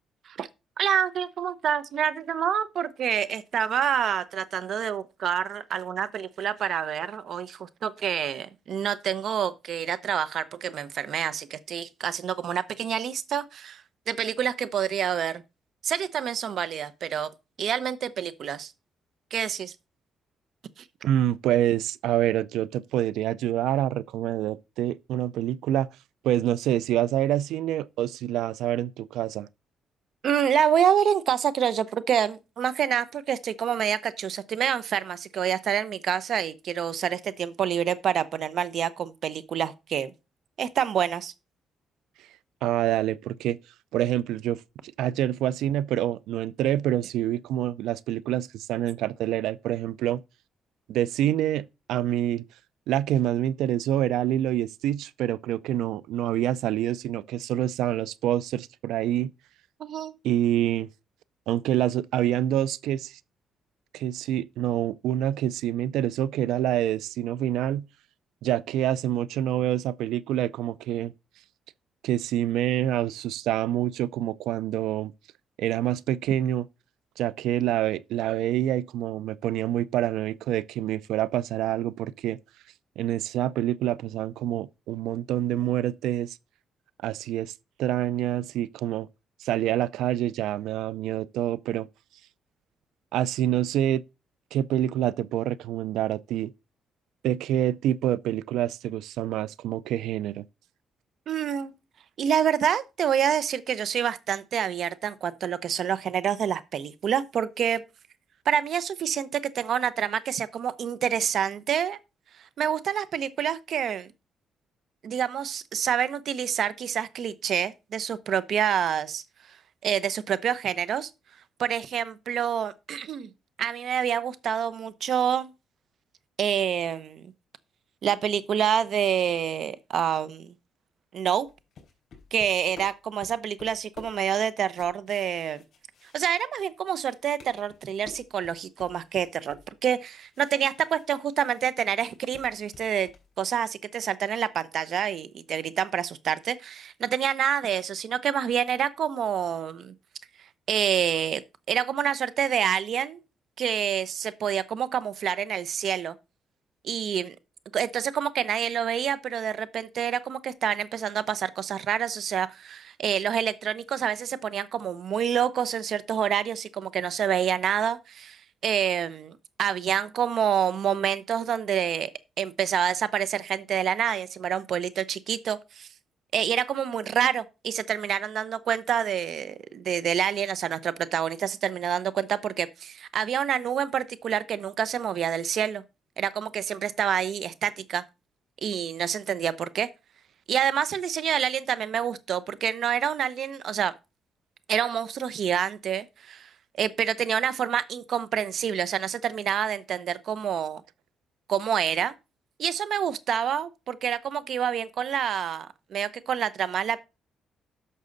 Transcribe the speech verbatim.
Hola Ángel, ¿cómo estás? Mira, te llamaba porque estaba tratando de buscar alguna película para ver. Hoy justo que no tengo que ir a trabajar porque me enfermé, así que estoy haciendo como una pequeña lista de películas que podría ver. Series también son válidas, pero idealmente películas. ¿Qué decís? Mm, Pues, a ver, yo te podría ayudar a recomendarte una película, pues no sé si vas a ir al cine o si la vas a ver en tu casa. Mm, La voy a ver en casa, creo yo, porque más que nada porque estoy como media cachuza, estoy medio enferma, así que voy a estar en mi casa y quiero usar este tiempo libre para ponerme al día con películas que están buenas. Ah, dale, porque, por ejemplo, yo f- ayer fui al cine, pero no entré, pero sí vi como las películas que están en cartelera. Y, por ejemplo, de cine, a mí la que más me interesó era Lilo y Stitch, pero creo que no, no había salido, sino que solo estaban los pósters por ahí. Ujú. Y aunque las habían dos que sí que sí, no, una que sí me interesó, que era la de Destino Final, ya que hace mucho no veo esa película y como que, que sí me asustaba mucho como cuando era más pequeño, ya que la, ve- la veía y como me ponía muy paranoico de que me fuera a pasar algo, porque en esa película pasaban como un montón de muertes así extrañas y como salía a la calle ya me daba miedo todo, pero... Así no sé qué película te puedo recomendar a ti. ¿De qué tipo de películas te gusta más? ¿Cómo qué género? Mm, Y la verdad, te voy a decir que yo soy bastante abierta en cuanto a lo que son los géneros de las películas, porque para mí es suficiente que tenga una trama que sea como interesante. Me gustan las películas que digamos, saben utilizar quizás cliché de sus propias, eh, de sus propios géneros. Por ejemplo, a mí me había gustado mucho em, la película de um, Nope, que era como esa película así como medio de terror de... O sea, era más bien como suerte de terror, thriller psicológico más que de terror, porque no tenía esta cuestión justamente de tener screamers, ¿viste? De cosas así que te saltan en la pantalla y, y te gritan para asustarte. No tenía nada de eso, sino que más bien era como eh, era como una suerte de alien que se podía como camuflar en el cielo. Y entonces como que nadie lo veía, pero de repente era como que estaban empezando a pasar cosas raras, o sea, eh, los electrónicos a veces se ponían como muy locos en ciertos horarios y como que no se veía nada. Eh, habían como momentos donde empezaba a desaparecer gente de la nada y encima era un pueblito chiquito. Eh, y era como muy raro y se terminaron dando cuenta de, de- del alien, o sea, nuestro protagonista se terminó dando cuenta porque había una nube en particular que nunca se movía del cielo. Era como que siempre estaba ahí estática y no se entendía por qué. Y además el diseño del alien también me gustó porque no era un alien, o sea, era un monstruo gigante, eh, pero tenía una forma incomprensible, o sea, no se terminaba de entender cómo cómo era. Y eso me gustaba porque era como que iba bien con la, medio que con la trama de la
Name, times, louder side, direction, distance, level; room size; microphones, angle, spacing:
voice 1, 0.8-15.4 15.8-17.3 17.6-18.7 19.3-19.7 20.8-20.9 30.2-40.1 40.6-41.3 59.8-60.1 101.3-101.7 102.2-107.8 108.4-112.0 112.6-114.1 115.0-119.2 119.8-121.1 121.6-123.3 123.6-125.5 126.4-127.3 128.0-130.5 131.1-131.5 132.3-135.6 136.1-143.1 143.4-149.9 150.7-151.4 151.7-153.2 153.6-156.1 156.8-157.3 157.7-172.1 172.4-175.9 176.3-185.8 186.2-188.0 188.6-189.9 190.5-193.9 194.7-196.5 196.8-200.8 201.5-202.1 202.6-207.0, right 8 dB, 65° right, 0.9 m, -27 dB
voice 2, 21.0-25.9 26.2-29.5 42.6-43.6 43.9-44.6 45.0-50.2 50.9-52.4 52.9-59.3 60.2-60.9 61.5-63.2 63.9-67.9 68.4-71.1 72.0-75.1 75.6-76.7 77.2-82.4 83.0-86.4 87.0-87.5 87.8-89.1 89.4-91.9 93.1-94.0 94.5-96.5 97.2-100.4, right 12 dB, 85° right, 0.4 m, -26 dB
sound 1, 131.4-136.8 137.0-141.7 142.0-143.3, left 4 dB, 50° left, 4.1 m, -51 dB
11.0 x 6.4 x 3.9 m
cardioid pair, 90°, 0 cm